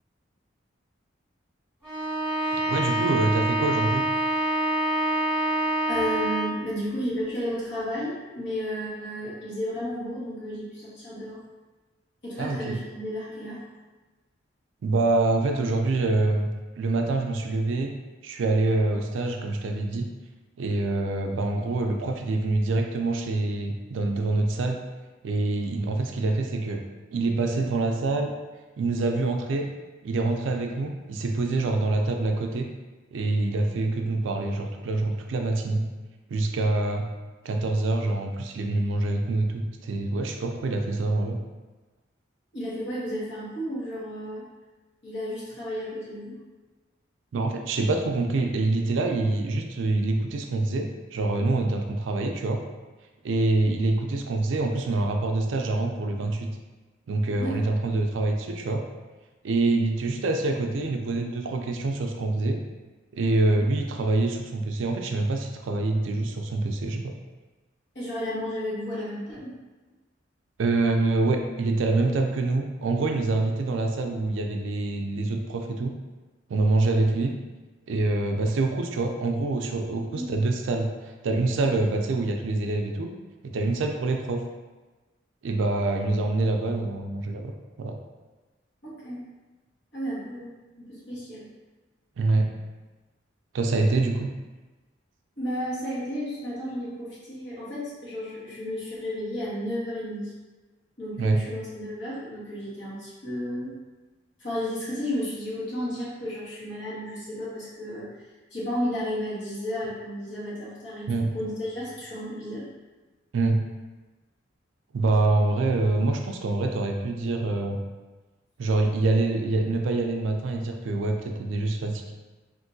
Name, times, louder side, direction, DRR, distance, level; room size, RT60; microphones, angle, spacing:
Bowed string instrument, 1.8-6.7, right 1 dB, 5° left, 1.5 m, -26 dB
voice 1, 2.5-4.0 12.4-12.8 14.8-16.5 16.8-17.9 18.2-20.0 20.6-24.8 25.2-26.8 27.1-28.3 28.8-29.7 30.0-32.7 33.1-35.9 36.3-37.1 37.4-41.4 47.3-52.6 53.2-56.5 57.1-58.8 59.4-62.6 63.1-67.1 70.6-75.9 76.5-77.3 77.9-80.9 81.2-83.1 83.4-84.4 85.4-87.5 87.8-88.0 92.2-92.5 93.5-94.3 101.2-101.4 111.1-111.4 113.3-113.7 114.9-117.8 118.6-122.1, right 2 dB, 75° right, 3 dB, 0.4 m, -25 dB
voice 2, 5.9-11.4 12.2-13.6 42.5-44.5 45.0-46.4 57.4-57.7 67.9-69.6 80.1-80.3 88.8-89.2 89.9-91.5 95.4-100.3 101.0-103.8 104.4-108.1 108.5-112.7, equal, 65° left, -8 dB, 1.3 m, -33 dB
3.6 x 2.5 x 2.6 m, 1.2 s
head